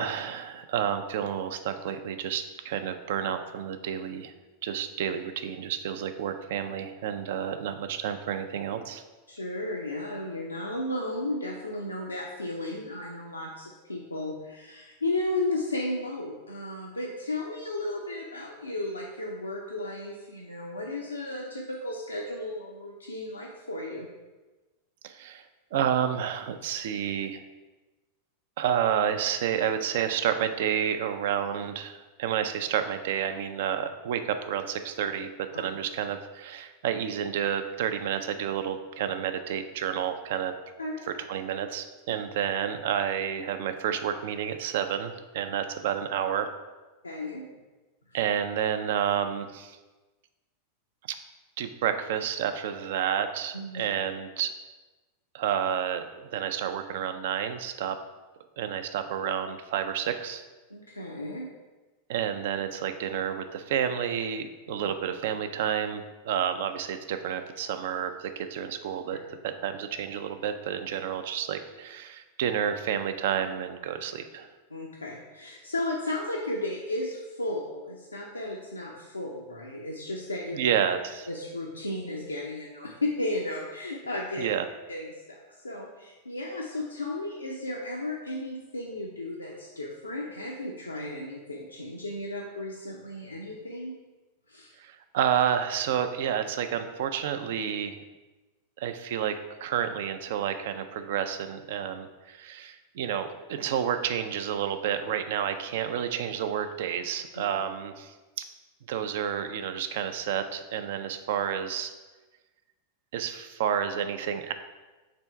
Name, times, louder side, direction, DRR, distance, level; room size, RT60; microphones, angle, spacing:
voice 1, 0.0-4.3 4.6-9.0 25.0-25.4 25.7-27.4 28.6-40.5 41.2-46.5 48.1-49.8 51.1-51.2 51.6-54.5 55.3-58.0 58.6-60.4 62.1-69.2 69.4-74.5 80.6-81.3 84.4-84.6 94.8-98.0 98.8-99.3 99.6-108.1 108.9-111.9 113.1-114.5, right 9 dB, 55° right, 9 dB, 0.3 m, -30 dB
voice 2, 9.3-24.1 35.5-35.6 40.8-41.0 47.0-47.4 48.1-48.2 53.5-53.8 60.7-61.5 64.7-64.8 74.7-80.6 81.3-84.4 84.9-93.9 94.5-94.7 107.4-107.5, left 2 dB, 80° left, -1 dB, 0.4 m, -34 dB
3.6 x 3.4 x 4.3 m, 1.2 s
figure-of-eight pair, 90°, 0 cm